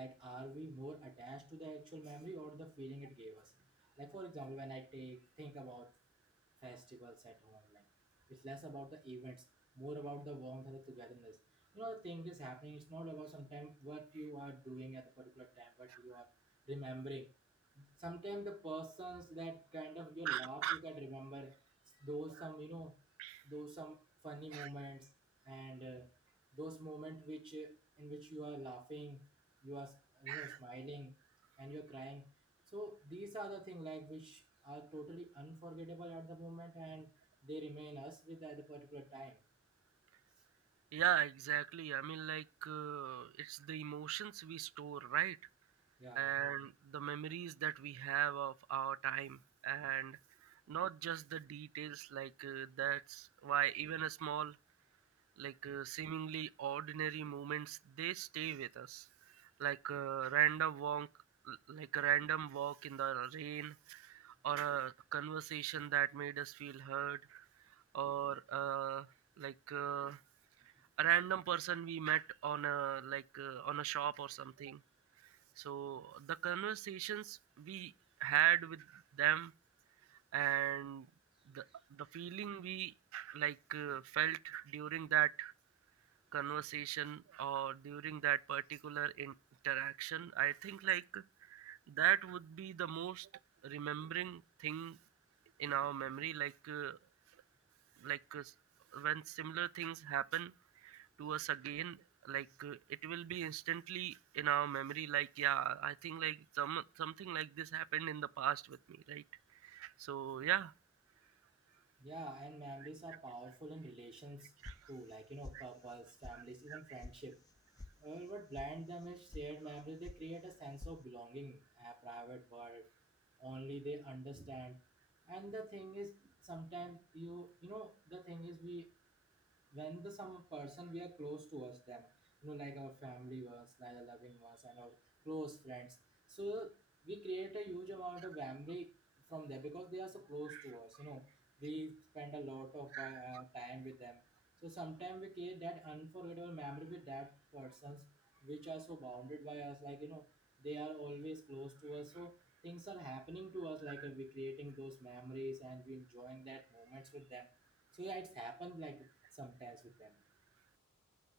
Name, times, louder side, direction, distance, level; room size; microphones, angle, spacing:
voice 1, 0.0-3.5 4.0-5.9 6.6-7.9 8.3-9.5 9.8-11.4 11.7-16.3 16.7-17.3 17.8-21.6 21.9-23.0 23.4-25.1 25.4-26.1 26.5-29.2 29.6-31.1 31.6-32.2 32.7-37.1 37.4-39.4 46.0-46.3 59.3-59.4 81.7-81.8 111.7-114.5 114.9-117.4 118.0-122.9 123.4-124.8 125.3-128.9 129.7-132.1 132.4-135.0 135.2-136.0 136.3-136.7 137.0-138.9 139.3-141.3 141.6-144.2 144.6-148.0 148.4-150.3 150.6-152.4 152.6-157.6 157.9-160.2, right 2 dB, 25° right, 0.6 m, -47 dB
voice 2, 20.3-20.8 23.2-23.4 24.5-24.7 30.3-30.6 40.9-45.4 46.2-54.6 55.4-59.1 59.6-61.1 61.4-67.5 67.9-69.1 69.4-70.2 71.0-74.8 75.6-77.9 78.2-79.5 80.3-81.1 81.5-81.6 81.9-85.5 86.3-89.3 89.6-93.3 93.6-95.0 95.6-97.0 98.0-98.5 98.9-100.5 100.8-102.0 102.2-109.2 109.6-110.7 114.6-114.7 115.5-115.6 116.7-116.8 140.5-140.6 142.9-143.1, right 11 dB, 75° right, 0.3 m, -38 dB
sound 1, 114.6-115.2 115.4-116.0 116.2-116.3 116.7-117.1 117.4-117.9 118.2-118.7 119.0-119.5 119.7-120.2 120.5-121.0, left 2 dB, 20° left, 0.3 m, -50 dB
6.6 x 5.6 x 6.6 m
head